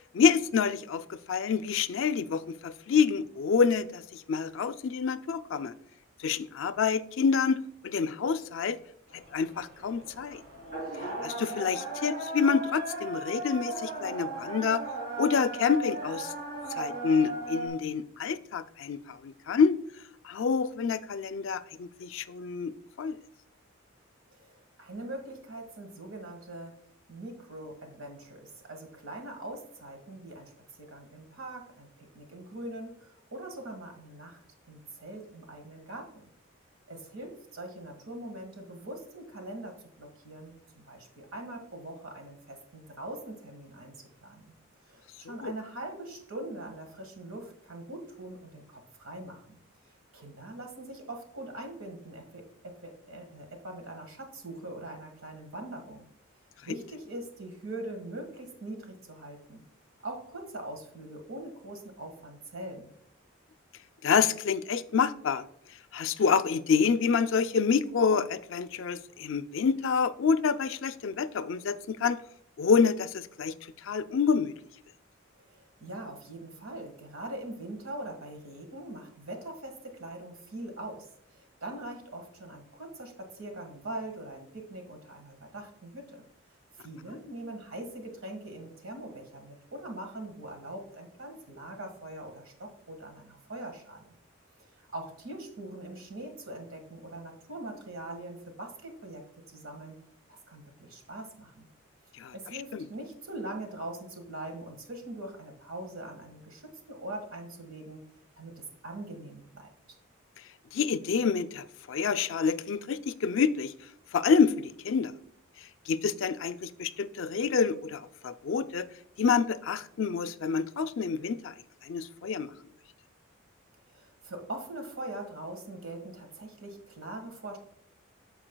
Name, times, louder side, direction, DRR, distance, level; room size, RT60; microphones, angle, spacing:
voice 1, 0.1-5.7 6.2-8.8 9.1-10.4 11.2-14.8 15.2-16.3 16.8-19.8 20.2-22.7 23.0-23.2 45.3-45.5 64.0-65.5 65.9-72.2 72.6-73.5 73.8-74.5 102.2-102.3 102.7-102.9 110.7-113.7 114.1-115.1 115.9-118.9 119.2-121.5 121.8-122.5, left 6 dB, 65° left, 13 dB, 0.4 m, -27 dB
sound 1, 9.1-17.7, right 2 dB, 45° right, 2.8 m, -37 dB
voice 2, 24.3-26.7 27.1-34.4 34.7-36.3 36.9-44.5 44.9-49.6 50.1-56.1 56.6-59.6 60.0-62.9 75.5-86.2 86.8-94.1 94.8-99.2 99.5-100.0 100.3-101.7 102.3-108.0 108.4-110.0 123.9-127.6, right 1 dB, 75° right, 4 dB, 1.6 m, -42 dB
13.5 x 4.7 x 2.2 m, 0.70 s
head